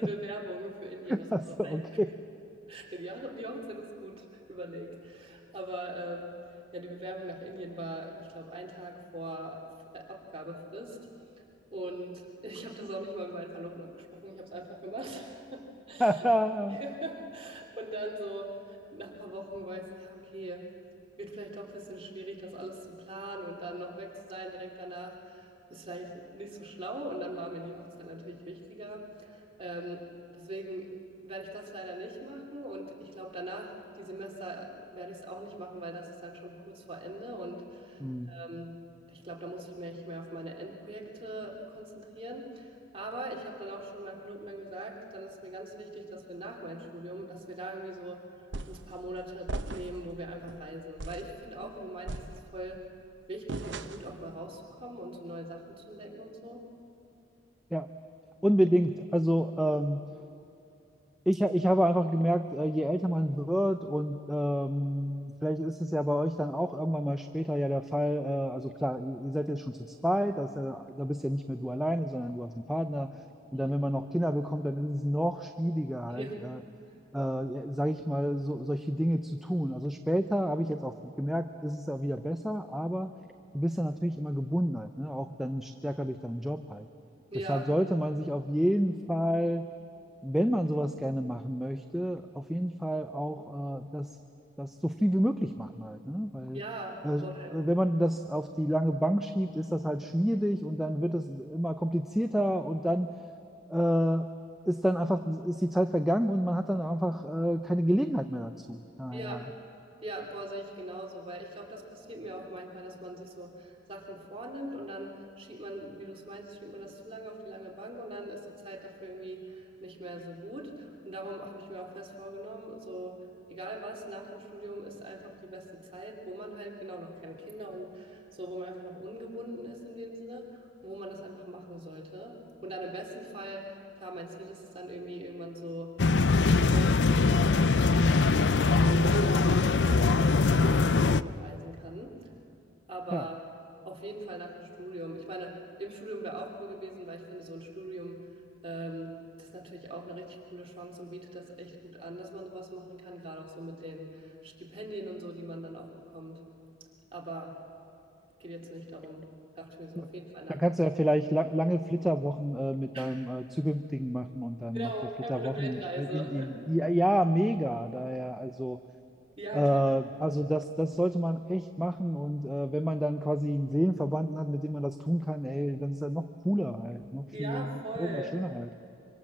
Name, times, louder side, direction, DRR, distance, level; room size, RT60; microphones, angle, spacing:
voice 1, 0.0-1.3 1.6-1.8 2.7-6.3 6.7-9.6 9.9-11.0 11.7-16.2 16.7-20.6 21.2-30.0 30.3-30.9 31.2-38.7 39.1-48.2 48.7-52.8 53.3-56.6 73.5-73.8 76.1-76.4 87.3-87.6 96.5-97.6 109.1-109.5 110.0-123.2 123.5-135.9 136.4-142.2 142.9-143.4 143.8-148.2 148.6-156.4 157.1-157.6 158.4-159.3 159.6-160.6 162.9-163.2 164.7-166.6 169.4-169.8 177.3-178.3, right 1 dB, 30° right, -1 dB, 3.0 m, -41 dB
voice 2, 1.1-2.1 16.0-16.8 38.0-38.3 57.7-57.9 58.4-60.0 61.3-73.1 73.5-76.6 77.1-83.1 83.5-86.9 87.5-89.7 90.2-94.1 94.6-96.6 97.0-103.1 103.7-104.3 104.7-109.4 143.1-143.3 160.0-160.1 160.5-164.9 165.3-168.8 169.5-178.7, equal, ahead, 6 dB, 0.6 m, -29 dB
sound 1, 48.5-48.9 49.5-50.1 50.5-50.6 51.0-51.4 52.1-52.8 53.5-54.2, right 2 dB, 85° right, 0.9 m, -38 dB
sound 2, 136.0-141.2, left 3 dB, 70° left, 0.5 m, -22 dB
25.5 x 25.0 x 7.4 m, 2.7 s
head